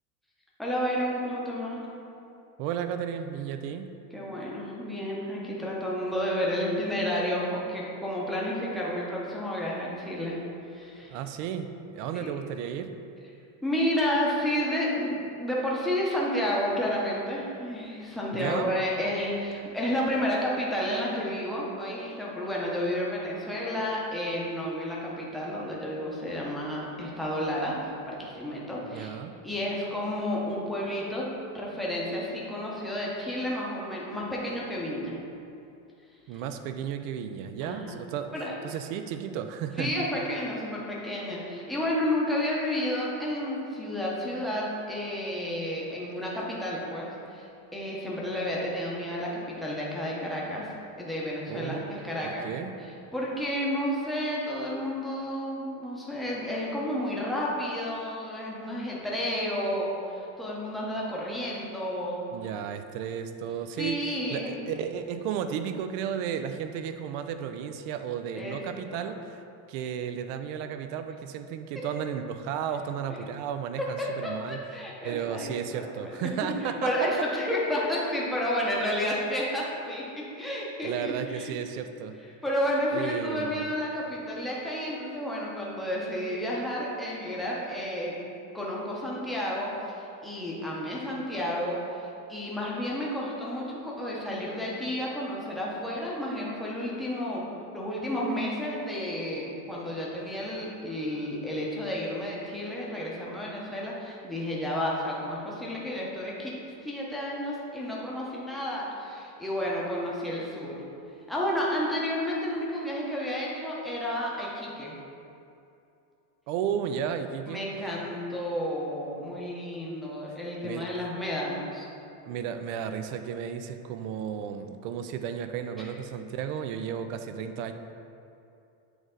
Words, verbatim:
Hola, Byron, ¿cómo te va? Hola, Catherine, ¿y a ti? Qué bueno, bien, aquí tratando de ver el itinerario o que, cómo planificar mi próximo viaje a Chile. Ah, sí. ¿A dónde te Sí. gustaría ir? Mira, sí, de, de por sí Santiago, claramente. Eh, Santiago ¿Ya? es, es- es la primera capital en la que vivo, ¿oíste? Pero bueno, yo vivo en Venezuela, eh, no vivo en la capital, donde yo vivo se llama Estado Lara, Barquisimeto. ¿Ya? Y es como un pueblito referencia así conocido de Chile, más o menos, más pequeño que Viña. Más pequeño que Villa, ¿ya? Ajá. O sea, Pero, entonces sí, chiquito. sí, es pequeño, súper pequeño. Y bueno, nunca había vivido en ciudad, ciudad, eh, en una capital, pues. Eh, siempre le había tenido miedo a la capital de acá de Caracas, de Venezuela, que es Oh, ¿por Caracas. qué? Porque no sé, todo el mundo, no sé, es como muy rápido, es un ajetreo, todo el mundo anda corriendo. Ya, estrés, todo. Sí, la- Sí, e- e- es como típico, creo, de la gente que es como más de provincia o de no eh, capital, que les da miedo a la capital porque sienten que todos andan enojados, todos andan apurados, manejan súper mal. Pero sí, es cierto. exactamente. Por eso te iba a decir, pero bueno, en realidad sí es así. La verdad es que sí, es cierto. Pero bueno, sí le tuve miedo a Y la capital de acá y entonces, bueno, cuando decidí viajar, emigrar, eh, conozco Santiago y amé Santiago y más bien me costó mucho co- eh, salir de allí a conocer afuera, más bien fue el último, los últimos meses de cuando ya tenía el, el, el hecho de irme de Chile, regresarme a Venezuela, dije, ya va, o sea, ¿cómo es posible que yo estuve aquí siete años y no conocí nada? Y bueno, conocí el sur. Ah, bueno, anteriormente el único viaje que había hecho era a Iquique. oh, ya, Me Iquique. encantó, muy lindo, el tema de Mira, las médanos. mira, me da risa que me dices como, como siete años acá y no conozco Santiago. Yo llevo casi treinta años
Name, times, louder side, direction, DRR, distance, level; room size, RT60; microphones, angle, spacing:
voice 1, 0.6-1.9 4.1-10.4 10.7-11.2 12.1-12.3 13.6-29.1 29.4-35.2 36.3-36.4 37.6-37.9 38.3-38.5 39.8-50.7 51.0-52.5 53.1-62.2 63.8-64.6 68.3-68.6 68.9-69.1 71.7-71.8 74.0-81.6 82.4-88.1 88.5-97.4 97.7-110.8 111.3-115.0 117.5-121.9 125.8-125.9, equal, ahead, -6 dB, 0.7 m, -31 dB
voice 2, 2.6-3.9 11.1-12.9 18.3-18.7 28.9-29.3 36.3-38.3 38.6-39.9 51.5-51.9 52.2-52.7 62.3-69.4 69.7-74.6 75.0-77.1 80.8-82.2 82.9-83.6 116.5-117.7 120.6-121.1 122.2-127.7, right 8 dB, 60° right, 8 dB, 0.5 m, -33 dB
7.9 x 3.2 x 3.7 m, 2.6 s
supercardioid pair, 145°, 44 cm